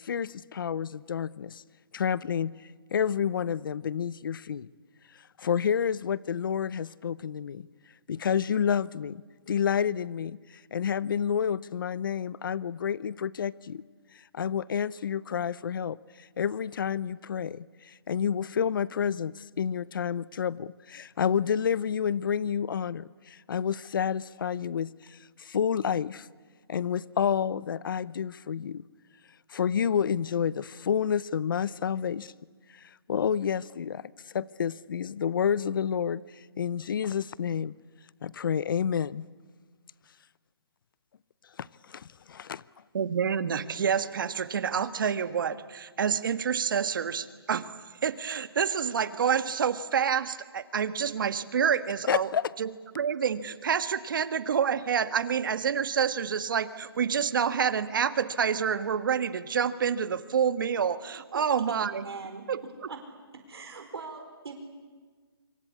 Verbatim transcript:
fiercest powers of darkness, trampling every one of them beneath your feet. For here is what the Lord has spoken to me. Because you loved me, delighted in me, and have been loyal to my name, I will greatly protect you. I will answer your cry for help every time you pray, and you will feel my presence in your time of trouble. I will deliver you and bring you honor. I will satisfy you with full life and with all that I do for you. For you will enjoy the fullness of my salvation. Well, yes, I accept this. These are the words of the Lord. In Jesus' name, I pray, amen. Amen. Yes, Pastor Ken, I'll tell you what, as intercessors, this is like going so fast. I, I just, my spirit is all just craving. Pastor Ken, to go ahead. I mean, as intercessors, it's like we just now had an appetizer and we're ready to jump into the full meal. Oh my. Amen. Well, if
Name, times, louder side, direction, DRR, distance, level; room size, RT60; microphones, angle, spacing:
voice 1, 0.0-1.6 1.9-2.5 2.9-4.7 5.4-7.7 8.1-9.2 9.5-13.8 14.3-26.3 26.7-28.8 29.5-32.3 32.7-34.0 34.3-37.7 38.2-39.3 41.6-42.6 52.1-52.5, left 7 dB, 55° left, 20 dB, 0.7 m, -29 dB
voice 2, 42.9-47.7 48.0-52.3 52.6-52.7 52.9-62.0 62.5-62.6, right 7 dB, 55° right, 12 dB, 1.5 m, -28 dB
voice 3, 61.3-62.4 62.9-63.0 63.5-64.5, right 4 dB, 80° right, 5 dB, 4.7 m, -41 dB
26.5 x 25.5 x 8.5 m, 1.5 s
hypercardioid pair, 165°, 13 cm